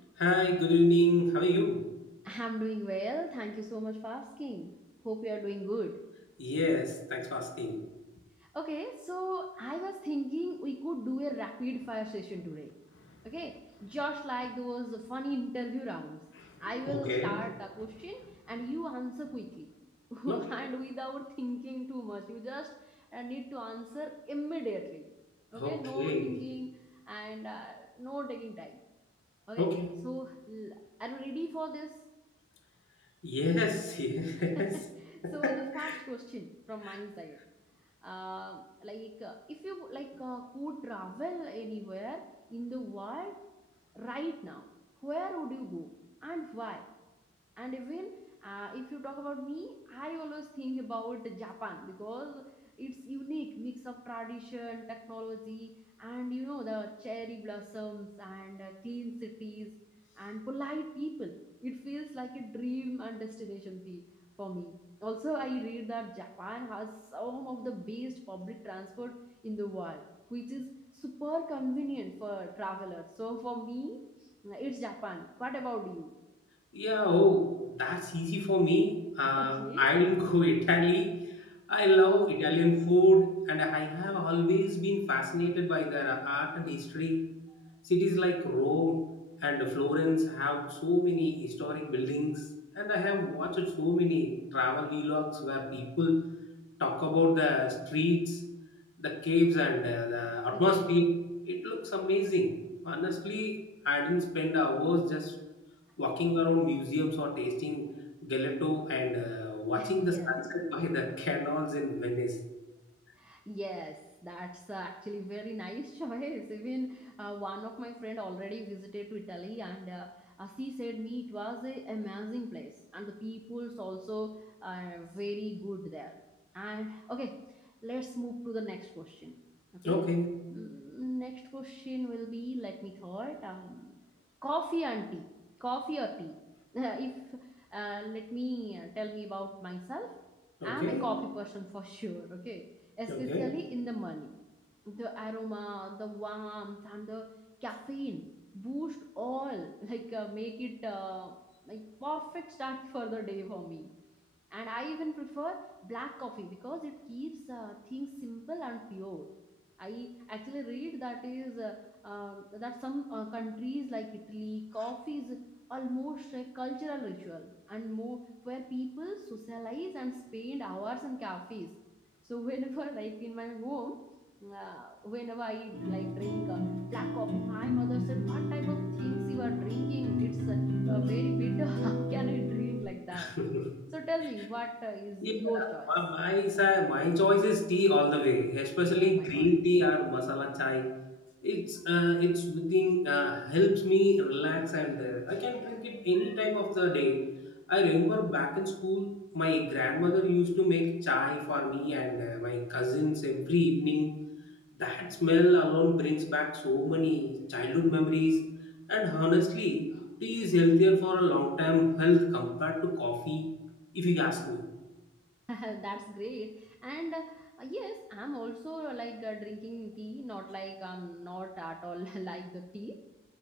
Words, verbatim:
Hi, good evening. How are you? I'm doing well. Thank you so much for asking. Hope you are doing good. Yes, thanks for asking. Okay, so I was thinking we could do a rapid fire session today. Okay, just like those funny interview rounds. I will start Okay. a question and you answer quickly Okay. and without thinking too much. You just uh, need to answer immediately. Okay, no Okay. thinking and uh, no taking time. Okay, Okay. so l- are you ready for this? Yes, yes. So the first question from my side, uh, like uh, if you like uh, could travel anywhere in the world right now, where would you go and why? And even uh, if you talk about me, I always think about Japan because it's unique mix of tradition, technology, and you know the cherry blossoms and uh, clean cities and polite people. It feels like a dream and destination fee for me. Also, I read that Japan has some of the best public transport in the world, which is super convenient for travelers. So for me, it's Japan. What about you? Yeah, oh, that's easy for me. Uh, Okay. I'll go Italy. I love Italian food and I have always been fascinated by their art and history. Cities like Rome and Florence have so many historic buildings, and I have watched so many travel vlogs where people talk about the streets, the caves, and uh, the Okay. atmosphere. It looks amazing. Honestly, I didn't spend hours just walking around museums or tasting gelato and uh, watching the Yes. sunset by the canals in Venice. Yes, that's uh, actually very nice choice. Even uh, one of my friend already visited to Italy, and uh, uh, she said me it was a amazing place, and the people's also uh, very good there. And okay, let's move to the next question. Okay, Okay. Mm, next question will be let me thought um, coffee and tea, coffee or tea. Uh, if uh, let me uh, tell me about myself. I'm a Okay. coffee person for sure. Okay, Okay. especially in the morning. The aroma, the warmth, and the caffeine boost all like uh, make it uh, like perfect start for the day for me. And I even prefer black coffee because it keeps uh, things simple and pure. I actually read that is uh, um that some uh, countries like Italy, coffee is almost a cultural ritual and more where people socialize and spend hours in cafes. So whenever like in my home, uh, whenever I like drink uh, black coffee, my mother said, "What type of things you are drinking? It's uh, uh, very bitter. How can you drink like that?" So tell me, what uh, is Yeah, your my choice? my si- my choice is tea all the way, especially Oh my god. green tea or masala chai. It's uh, it's within uh, helps me relax and uh, I can drink it any time of the day. I remember back in school, my grandmother used to make chai for me and uh, my cousins every evening. That smell alone brings back so many childhood memories. And honestly, tea is healthier for a long term health compared to coffee, if you ask me. That's great. And uh, yes, I'm also like uh, drinking tea, not like I'm not at all like the tea.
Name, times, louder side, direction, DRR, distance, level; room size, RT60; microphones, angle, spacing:
voice 1, 0.2-1.8 6.4-7.8 16.9-17.4 20.3-20.4 25.5-26.3 29.6-29.9 33.2-34.7 35.2-36.0 36.8-37.0 76.7-81.1 81.7-87.2 87.8-89.0 89.4-92.4 92.7-96.1 96.8-98.4 99.0-101.0 101.5-102.6 102.8-103.6 103.8-105.3 106.0-107.9 108.2-112.4 129.8-130.3 140.6-141.1 143.1-143.4 183.1-183.7 185.2-190.9 191.4-197.2 197.7-204.1 204.8-208.4 208.9-209.9 210.2-213.5 213.9-214.6, left 2 dB, 90° left, 5 dB, 1.1 m, -28 dB
voice 2, 2.2-4.7 5.0-6.0 8.4-12.7 13.2-16.2 16.6-19.7 20.1-25.0 25.5-28.8 29.5-29.7 30.0-32.0 34.5-37.4 38.0-42.2 42.5-43.4 43.9-44.7 45.0-45.9 46.2-46.8 47.6-52.5 52.8-59.7 60.2-64.0 64.4-69.1 69.4-70.0 70.3-76.1 79.4-79.9 82.0-82.6 87.5-87.6 100.7-100.9 109.8-110.3 113.2-126.1 126.5-129.3 129.7-130.0 130.5-133.9 134.4-135.3 135.6-136.4 136.7-140.1 140.6-142.6 143.0-144.4 144.9-147.3 147.6-148.3 148.5-151.3 151.7-153.9 154.5-159.3 159.8-161.8 162.0-165.4 165.7-171.7 172.2-174.0 174.4-180.6 180.9-183.3 183.9-185.9 188.9-189.5 215.5-223.0, equal, 5° right, 3 dB, 0.5 m, -39 dB
sound 1, 175.7-182.8, equal, 85° right, 1.6 m, -32 dB
7.7 x 7.2 x 5.7 m, 1.1 s
head